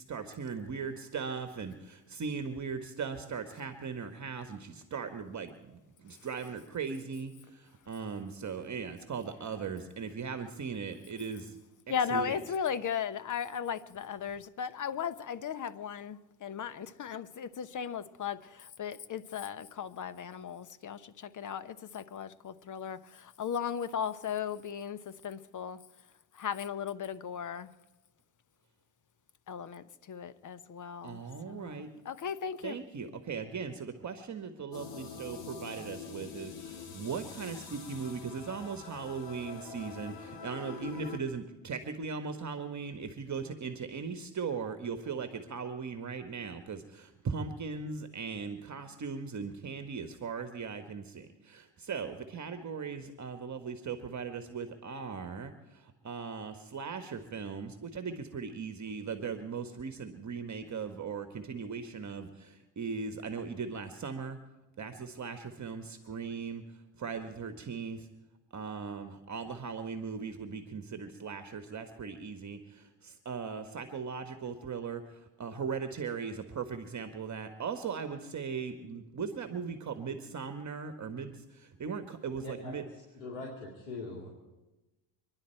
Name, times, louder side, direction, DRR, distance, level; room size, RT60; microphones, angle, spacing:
voice 1, 0.0-11.6 12.1-12.4 31.0-31.9 32.6-64.4 64.8-66.6 67.0-68.1 68.5-82.8, right 5 dB, 35° right, 7 dB, 1.3 m, -39 dB
voice 2, 11.9-25.8 26.3-27.7 29.5-32.8, left 7 dB, 40° left, 15 dB, 1.0 m, -37 dB
sound 1, 34.7-41.2, left 6 dB, 60° left, 2.3 m, -45 dB
voice 3, 82.4-82.8 83.1-84.3, left 3 dB, 85° left, -1 dB, 3.3 m, -41 dB
25.0 x 11.0 x 4.5 m, 1.1 s
supercardioid pair, 75°, 49 cm